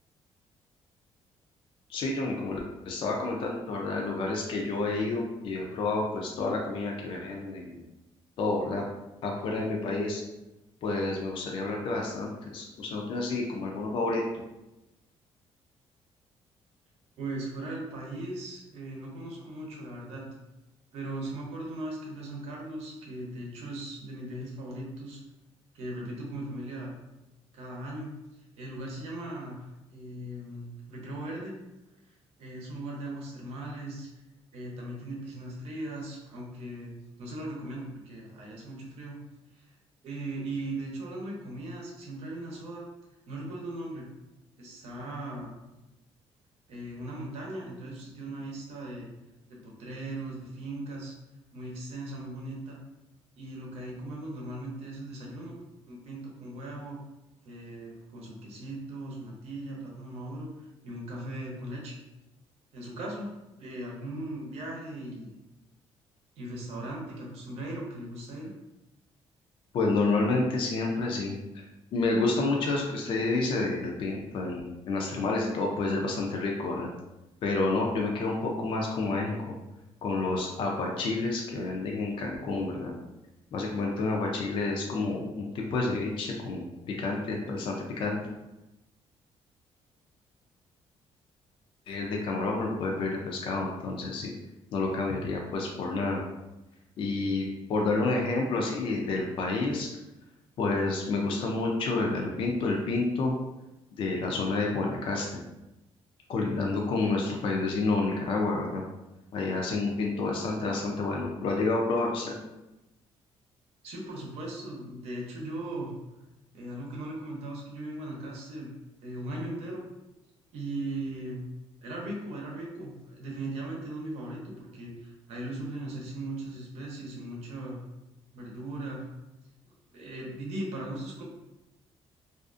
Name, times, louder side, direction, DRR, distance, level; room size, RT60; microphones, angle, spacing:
voice 1, 1.9-2.6 2.8-7.8 8.4-8.8 9.2-10.2 10.8-14.2 69.7-71.3 71.9-76.9 77.4-79.6 80.0-82.9 83.5-88.2 91.9-94.3 94.7-96.2 97.0-99.9 100.6-103.3 104.0-105.4 106.3-108.8 109.3-112.4, left 3 dB, 50° left, 0 dB, 0.4 m, -29 dB
voice 2, 17.2-20.3 20.9-25.2 25.7-26.9 27.5-28.1 28.6-31.5 32.1-34.1 34.5-36.9 37.2-39.2 39.5-39.7 40.0-42.8 43.3-44.1 44.6-45.6 46.7-49.1 49.5-51.1 51.5-52.8 53.4-55.6 55.8-57.0 57.4-62.0 62.7-63.3 63.6-65.3 66.4-68.5 113.8-115.9 116.5-118.7 119.0-119.8 120.5-121.4 121.8-127.8 128.3-129.1 129.6-131.2, right 1 dB, 75° right, -2 dB, 0.7 m, -38 dB
2.5 x 2.4 x 2.4 m, 0.97 s
cardioid pair, 160°, 11 cm